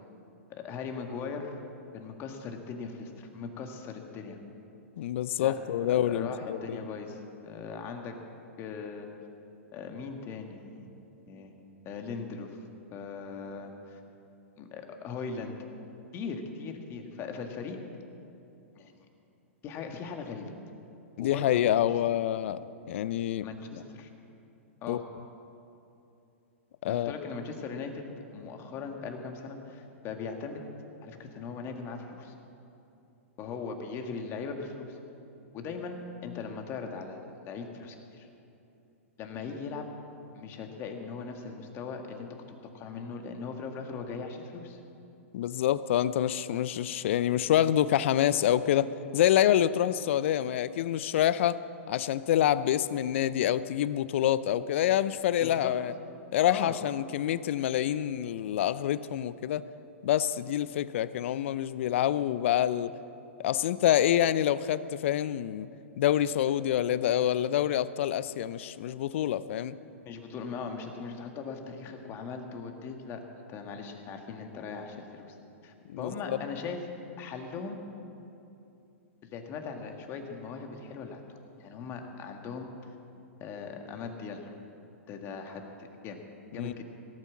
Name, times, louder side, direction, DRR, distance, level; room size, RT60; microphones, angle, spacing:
voice 1, 0.5-1.6 1.9-4.4 5.4-5.6 5.9-8.2 8.6-9.1 9.7-10.9 11.3-11.5 11.9-12.6 12.9-14.0 14.6-15.6 16.1-17.8 18.8-18.9 19.6-20.5 21.2-21.8 23.4-24.1 24.8-25.0 26.9-28.0 28.3-30.6 31.0-32.3 33.4-35.0 35.5-38.3 39.2-39.9 40.3-44.8 55.4-55.7 56.5-56.7 70.1-73.2 73.5-75.4 75.6-76.8 77.2-77.8 79.2-82.7 83.4-84.5 85.1-86.2 86.5-86.8, left 5 dB, 35° left, 4 dB, 1.8 m, -39 dB
voice 2, 5.0-6.8 21.2-22.6 22.9-23.5 24.9-25.0 26.8-27.1 45.3-51.6 51.9-55.9 56.3-59.6 60.0-63.0 63.4-65.7 66.0-69.8 75.9-76.4 86.5-86.7, left 11 dB, 60° left, 16 dB, 0.5 m, -27 dB
17.5 x 9.0 x 7.3 m, 2.8 s
hypercardioid pair, 120°, 7 cm